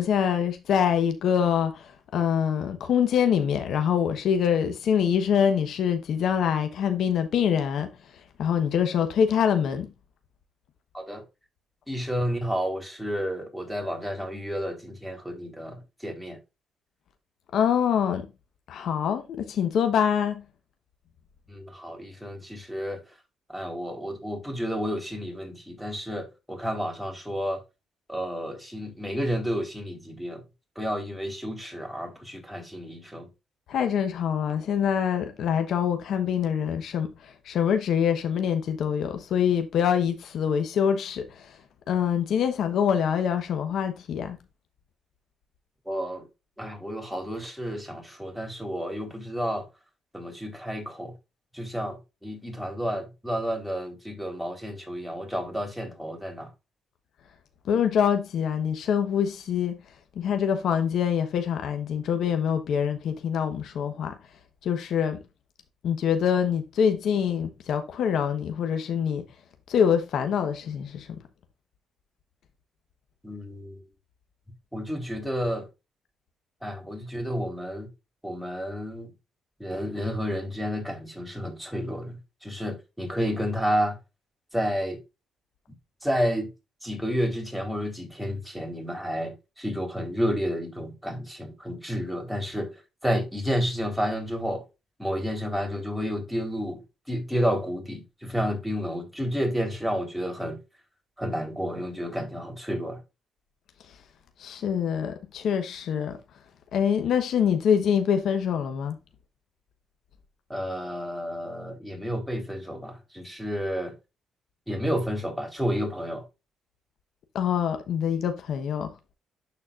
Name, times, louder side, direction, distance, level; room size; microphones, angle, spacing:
voice 1, 0.0-7.9 8.4-9.9 17.5-18.3 18.7-20.4 33.7-41.6 41.9-44.4 57.7-59.8 60.2-64.1 64.6-65.2 65.8-69.2 69.7-71.1 104.4-106.2 106.7-108.9 117.3-118.9, left 8 dB, 70° left, 1.0 m, -25 dB
voice 2, 11.9-16.4 21.5-23.0 23.5-27.6 28.1-30.4 30.7-33.3 45.8-46.3 46.6-49.7 50.1-51.1 51.5-56.5 73.2-73.8 74.7-75.7 76.6-77.9 78.2-79.1 79.6-84.0 84.5-85.0 86.0-86.5 86.8-94.6 95.0-96.8 97.1-100.6 101.2-103.0 110.5-113.9 114.7-116.2, equal, ahead, 3.4 m, -31 dB
12.0 x 4.2 x 2.4 m
cardioid pair, 90°, 0 cm